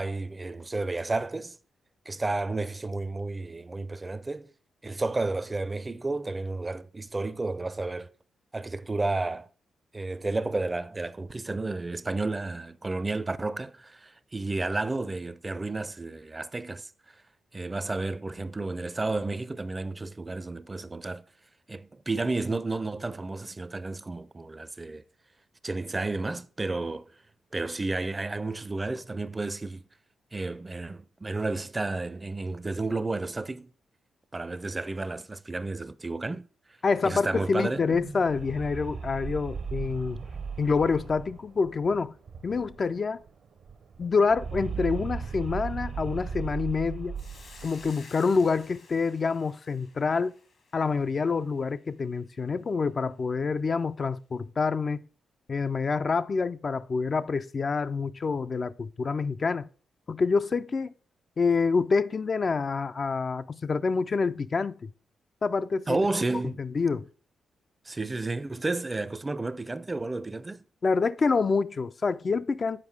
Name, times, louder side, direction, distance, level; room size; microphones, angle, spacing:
voice 1, 0.0-1.6 2.1-4.5 4.8-8.1 8.5-9.5 9.9-16.9 17.5-21.2 21.7-25.0 25.6-27.1 27.5-29.8 30.3-33.7 34.3-36.4 37.0-37.9 65.9-66.6 67.9-70.6, right 2 dB, 30° right, 0.4 m, -32 dB
voice 2, 36.8-40.2 40.6-42.1 42.4-43.2 44.0-47.2 47.6-50.4 50.7-55.1 55.5-59.7 60.1-60.9 61.4-64.9 65.4-66.0 66.6-67.1 70.8-72.8, left 4 dB, 50° left, 0.3 m, -27 dB
sound 1, 37.8-43.0 43.2-43.3 43.6-47.9, right 6 dB, 70° right, 0.7 m, -37 dB
Hiss, 47.2-51.7, left 4 dB, 70° left, 1.5 m, -53 dB
7.4 x 4.6 x 4.6 m
supercardioid pair, 50°, 0 cm